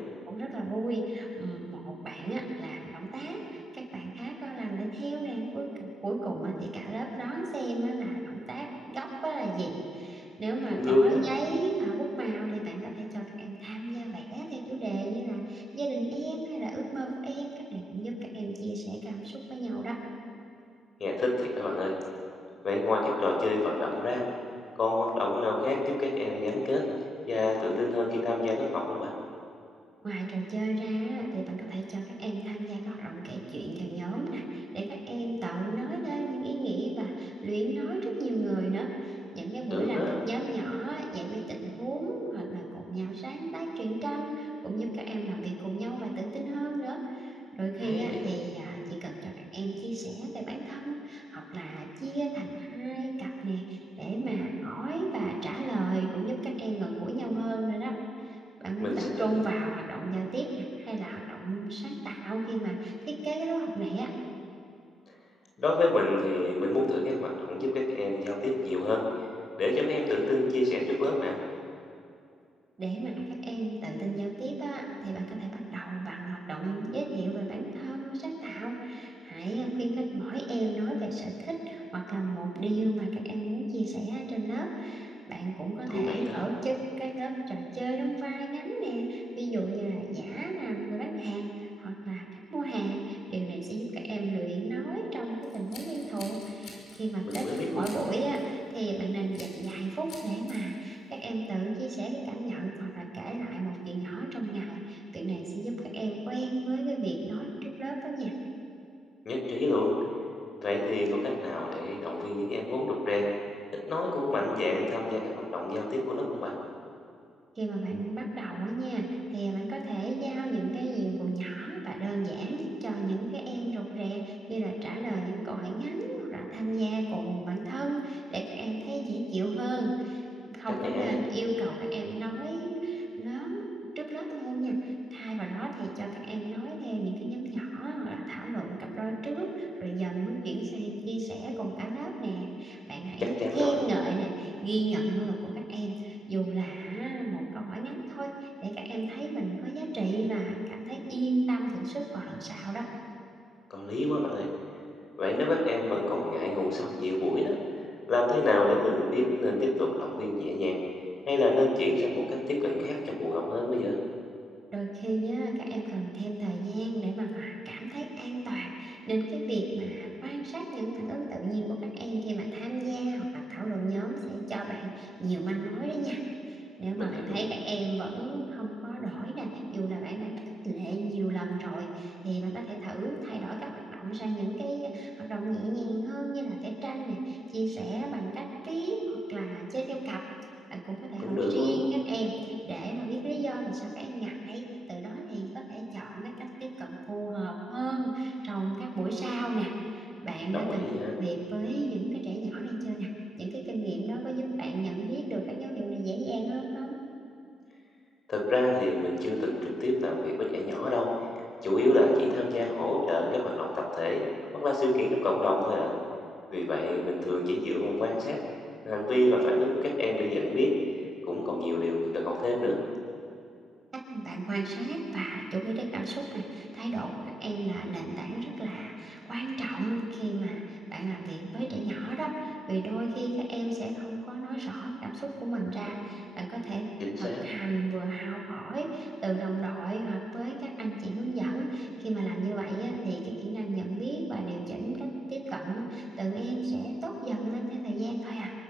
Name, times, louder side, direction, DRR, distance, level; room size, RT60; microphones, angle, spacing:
voice 1, 0.3-20.0 30.0-64.1 72.8-108.3 117.6-119.1 119.3-133.7 134.0-152.9 164.7-176.2 176.5-190.2 190.7-200.8 201.2-203.1 203.4-207.0 223.9-236.9 237.2-248.5, right 2 dB, 35° right, 1 dB, 5.9 m, -34 dB
voice 2, 10.7-11.3 21.0-21.9 22.6-24.2 24.8-26.9 27.3-29.1 39.7-40.2 47.8-48.3 58.8-59.4 65.6-69.0 69.6-71.4 85.9-86.4 97.2-97.9 109.2-109.9 110.6-113.3 113.9-116.5 130.8-131.1 143.2-143.8 153.7-154.5 155.2-160.8 161.3-164.0 177.0-177.5 191.2-191.8 200.5-201.1 208.3-211.1 211.6-214.2 214.5-215.9 216.5-218.4 218.8-220.7 221.2-222.8 237.0-237.4, left 2 dB, 50° left, 1 dB, 6.1 m, -28 dB
Scissors, 95.4-97.0 97.3-98.0 98.3-98.6 99.3-99.8 100.1-100.6, left 4 dB, 75° left, 5.6 m, -47 dB
26.0 x 24.0 x 7.1 m, 2.4 s
cardioid pair, 90°, 0 cm